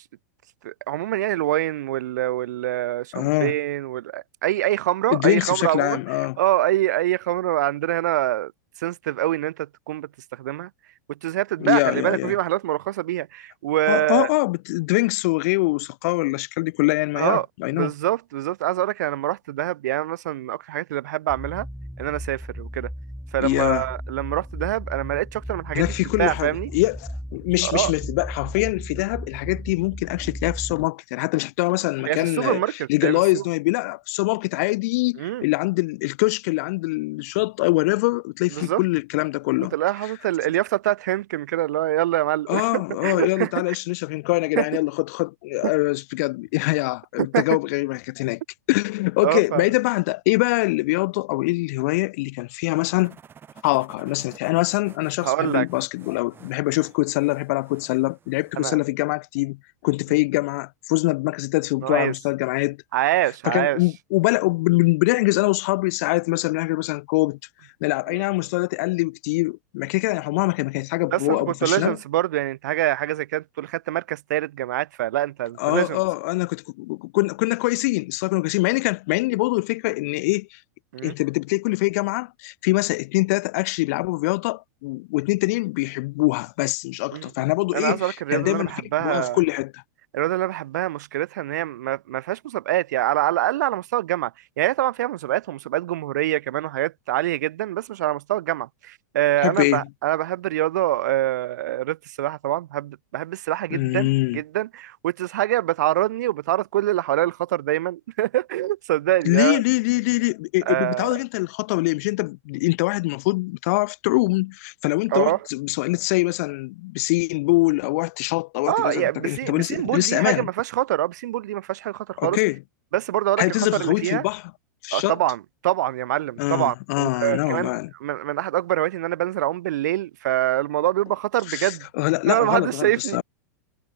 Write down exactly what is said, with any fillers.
عمومًا يعني الwine وال آه. والchampagne وال أي أي خمرة أي الdrinks خمرة بشكل عمومًا عام، آه. آه أي أي خمرة عندنا هنا sensitive أوي إن أنت تكون بتستخدمها، which is هي بتتباع ياه، خلّي ياه، بالك وفي ياه. محلات مرخصة بيها و آه، آه، آه، بت drinks وغيره وساقعة والأشكال دي كلّها يعني ما yeah آه، I know. بالضبط، بالضبط. عايز أقول لك أنا لمّا رُحت دهب يعني أنا مثلًا من أكتر الحاجات اللي باحب أعملها إن أنا أسافر وكده، فلمّا ياه! لمّا رُحت دهب أنا ما لقيتش أكتر من الحاجات هناك دي في كل بتتباع، حاجة، فاهمني؟ ي مش مش آه. بتتباع حرفيًا في دهب الحاجات دي ممكن actually تلاقيها في السوبر ماركت، يعني حتى مش هتلاقيها مثلًا هي في مكان السوبر ماركت، هي في legalized السوق إنه يبيع، لأ، في السوبر ماركت عادي إمم. اللي عند ال الكشك اللي عند الشط أو whatever وتلاقي فيه بالضبط. كل الكلام ده كلّه. تلاقيها حاطط ال اليافطة بتاعة هينكن كده اللي هو يالّا يا معلم. آه، آه، يالّا تعالَ عيش نشرب هينكاين يا جدعان يالّا خُد خُد آآ بجد ياه! تجارب غريبة كانت هناك. آه، أوكي، ف بعيدًا بقى عن ده، إيه بقى الرياضة أو إيه الهواية اللي كان فيها مثلًا حركة؟ مثلًا أنا مثلًا أنا شخص هاقول باحب لك. الباسكتبول أوي، باحب أشوف كرة سلة، باحب ألعب كرة سلة، لعبت كرة أنا سلة في الجامعة كتير، كنت فريق الجامعة، فُزنا بمركز التالت في البطولة على مستوى nice. الجامعات، عاش، فكان و عاش. وبل وب بن بنحجز أنا وأصحابي ساعات مثلًا بنحجز مثلًا كورت نلعب، أي نعم مستوانا دلوقتي قَل بكتير، ما كده كده عمرها ما كانت ما كانت حاجة بس pro أنتم أو كنتم professional. legends برضه يعني أنت حاجة حاجة زي كده أنت بتقول خدت مركز تالت جامعات، فلأ أنت أنت آه، legends. آه، أنا كنت ك ك كنا كنا كويسين، الصراحة كنا كويسين، مع إن كان مع إن برضه الفكرة إن إيه، إمم. أنت بت بتلاقي كل فريق جامعة في مثلًا اتنين، تلاتة actually بيلعبوا الرياضة واتنين تانيين بيحبوها بس مش أكتر، إمم. فإحنا برضه أنا إيه، عايز أقول لك كان الرياضة اللي أنا دايمًا في جوانا في باحبها كل حتة. الرياضة اللي أنا باحبها مشكلتها إن هي ما ما فيهاش مسابقات، يعني على على الأقل على مستوى الجامعة، يعني هي طبعًا فيها مسابقات ومسابقات جمهورية كمان وحاجات عالية جدًا، بس مش على مستوى الجامعة. آآ تحب أنا ب إيه؟ أنا باحب رياضة آآ رياضة السباحة طبعًا، باحب باحب السباحة جدًا، إمم. جدًا، which is حاجة بتعرّضني وبتعرّض كل اللي حواليّا للخطر دايمًا. صدّقني ليه، آه. ليه، ليه، ليه، ليه؟ ب بتعرّضك آآ أنت للخطر ليه؟ مش أنت ب أنت واحد المفروض بتعرف تعوم، فلو أنت رُحت آه. س let's say مثلًا piscine pool أو رُحت شط أو رُحت آه، كذا، يا أنت أنت بيسين لسه بيسين بول لسه دي حاجة ما أمان. فيهاش خطر، آه، بيسين بول دي ما فيهاش حاجة خطر خالص، أوكي. بس برضه هاقول هل لك بتنزل في الخطر اللي الغويط في فيها البحر، في آه الشط؟ طبعًا، طبعًا يا معلم، طبعًا. آه، آه، no وكمان man. من من أحد أكبر هواياتي إن أنا بانزل أعوم بالليل، فالموضوع بيبقى خطر بجد، آه، لأ، لأ، إنما ما غلط، حدش غلط شايفني. الصراحة.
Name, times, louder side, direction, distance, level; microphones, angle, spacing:
voice 1, 0.6-6.0 6.4-8.5 8.8-10.7 11.1-14.3 17.2-17.5 17.7-21.7 22.0-22.9 23.3-25.9 26.2-26.7 27.6-27.9 32.0-33.4 35.2-35.5 38.5-38.8 39.7-43.5 44.6-44.7 45.6-45.7 47.3-47.4 49.2-49.7 55.2-55.7 58.6-58.8 61.8-62.1 62.9-63.8 68.1-68.2 71.1-76.0 80.9-81.1 87.1-87.2 87.7-89.4 90.1-94.3 94.6-109.6 110.7-111.1 115.1-115.4 118.7-122.4 122.9-124.2 124.9-127.7 128.0-131.9 132.3-133.2, right 14 dB, 70° right, 0.7 m, -25 dB
voice 2, 3.1-3.5 5.1-6.4 11.6-12.3 13.9-17.9 23.4-23.8 25.7-27.0 27.3-32.6 32.9-39.7 42.5-48.4 48.7-53.2 53.6-59.6 59.8-62.8 63.5-67.4 67.8-72.0 75.6-80.5 81.0-88.7 89.0-89.8 99.4-99.9 103.7-104.4 109.2-120.5 122.2-122.6 123.4-124.4 124.8-125.2 126.4-127.9 131.5-133.2, left 23 dB, 55° left, 0.5 m, -23 dB
sound 1, 21.3-30.9, equal, ahead, 1.6 m, -36 dB
sound 2, 52.9-58.7, right 8 dB, 20° right, 1.5 m, -50 dB
hypercardioid pair, 115°, 10 cm